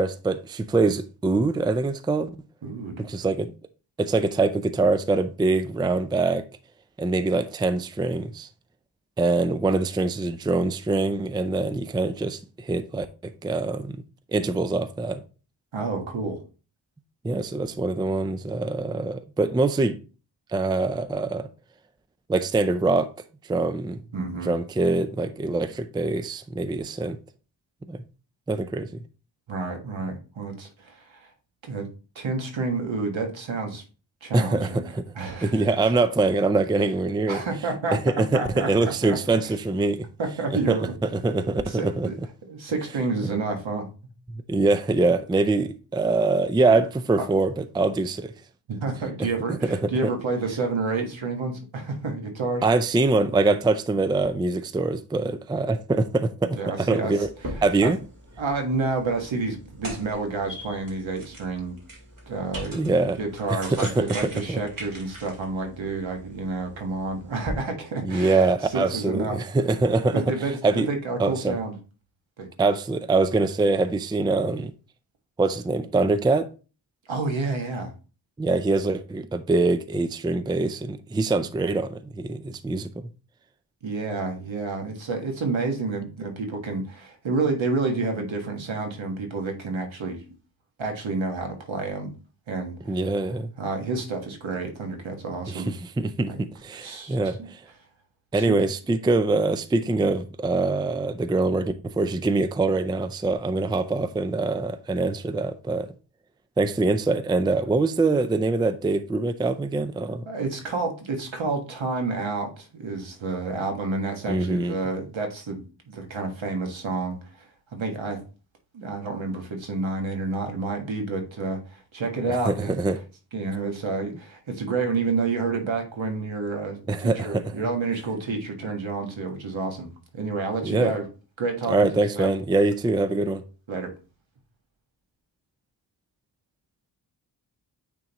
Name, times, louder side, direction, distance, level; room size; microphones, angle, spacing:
voice 1, 0.0-2.3 3.0-3.5 4.0-6.4 7.0-8.5 9.2-14.0 14.3-15.2 17.2-20.0 20.5-21.5 22.3-23.1 23.5-24.0 24.4-27.2 27.9-28.0 28.5-28.9 34.3-35.0 35.4-37.4 37.9-40.1 40.7-42.1 44.3-48.3 49.6-49.8 52.6-57.3 57.6-58.0 62.7-63.2 63.5-64.1 64.5-64.6 68.0-70.2 70.6-70.9 71.2-71.5 72.6-74.7 75.4-76.5 78.4-83.1 92.9-93.5 95.5-97.6 98.3-105.9 106.6-110.2 114.3-114.8 122.3-123.0 126.9-127.5 130.6-130.9 131.7-133.4, right 3 dB, 10° right, 0.3 m, -24 dB
voice 2, 2.6-3.0 15.7-16.4 24.1-24.5 29.5-31.3 31.6-31.9 32.1-33.8 34.2-35.7 37.3-39.5 40.2-40.9 41.7-42.2 42.5-43.9 46.7-46.8 47.2-47.3 48.7-52.7 56.6-57.2 57.8-57.9 58.4-61.8 62.3-62.8 63.2-69.4 70.1-71.7 72.4-72.5 77.1-77.9 83.8-90.2 90.8-92.1 92.5-93.1 93.6-95.8 96.3-96.4 96.8-97.5 98.3-98.6 110.3-118.2 118.7-122.7 123.3-131.0 131.4-132.3 133.7-133.9, right 3 dB, 80° right, 1.6 m, -29 dB
sound 1, 57.2-67.6, right 1 dB, 45° right, 2.0 m, -41 dB
9.0 x 3.8 x 2.9 m
wide cardioid pair, 130°, 45 cm